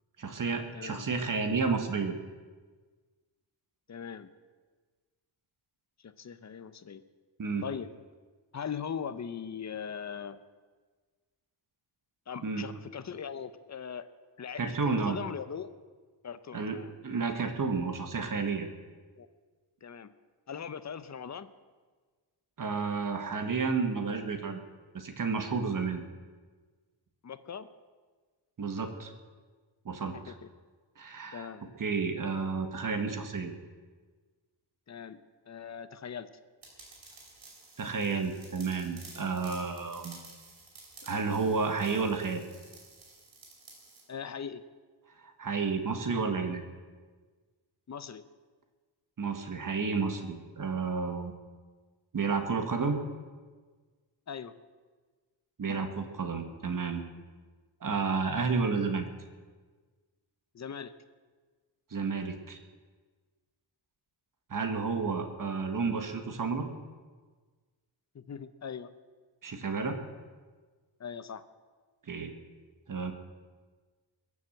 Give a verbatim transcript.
شخصية تمام. شخصية خيالية مصرية. تمام. شخصية خيالية مصرية. مم. طيب، هل هو بي آه، طب شخ- مم. في كرتون يعني، آه، لعيب في كرة كرتون اه. قدم رياضية؟ كرتون. ال- تمام. لا كرتون وشخصية خيالية. تمام. هل هو بيتعرض في رمضان؟ آه حاليا ما بقاش بيتعرض، بس كان مشهور زمان. بكر. بالظبط، وصلت. تمام. اوكي، آه تخيل انت شخصية. تمام. آه، تخيلت. تخيل، تمام. آه هل هو حقيقي ولا خيالي؟ آه، حقيقي. حقيقي. مصري ولا أجنبي؟ مصري. مصري حقيقي مصري. آه بيلعب كرة قدم؟ ايوه. بيلعب كرة قدم، تمام. آه أهلي ولا زمالك؟ زمالك. زمالك. هل هو آه لون بشرته سمراء؟ ايوه. شيكابالا؟ ايوه صح. اوكي، تمام.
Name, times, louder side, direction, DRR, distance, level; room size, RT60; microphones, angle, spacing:
voice 1, 0.2-2.1 7.4-7.6 12.4-12.6 14.6-15.2 16.5-16.8 17.0-18.7 22.6-24.6 24.9-26.0 28.6-29.1 29.8-30.3 31.0-31.5 31.8-33.5 37.8-40.2 41.0-42.4 45.2-46.6 49.2-51.3 52.1-53.0 55.6-57.0 57.8-59.1 61.9-62.6 64.5-66.7 69.4-70.0 72.1-72.3 72.9-73.1, right 4 dB, 45° right, 7 dB, 1.5 m, -31 dB
voice 2, 0.7-1.1 3.9-4.3 6.0-7.0 7.6-7.9 8.5-10.4 12.3-14.1 14.4-15.7 16.2-16.9 19.2-19.3 19.8-20.1 20.5-21.5 27.2-27.7 30.4-30.5 31.3-31.6 34.9-35.2 35.5-36.3 44.1-44.6 47.9-48.2 54.3-54.5 60.5-60.9 68.1-68.9 71.0-71.4, left 7 dB, 35° left, 13 dB, 0.7 m, -40 dB
sound 1, 36.6-44.0, right 3 dB, 85° right, 5.0 m, -52 dB
22.0 x 7.3 x 7.8 m, 1.4 s
wide cardioid pair, 165°, 46 cm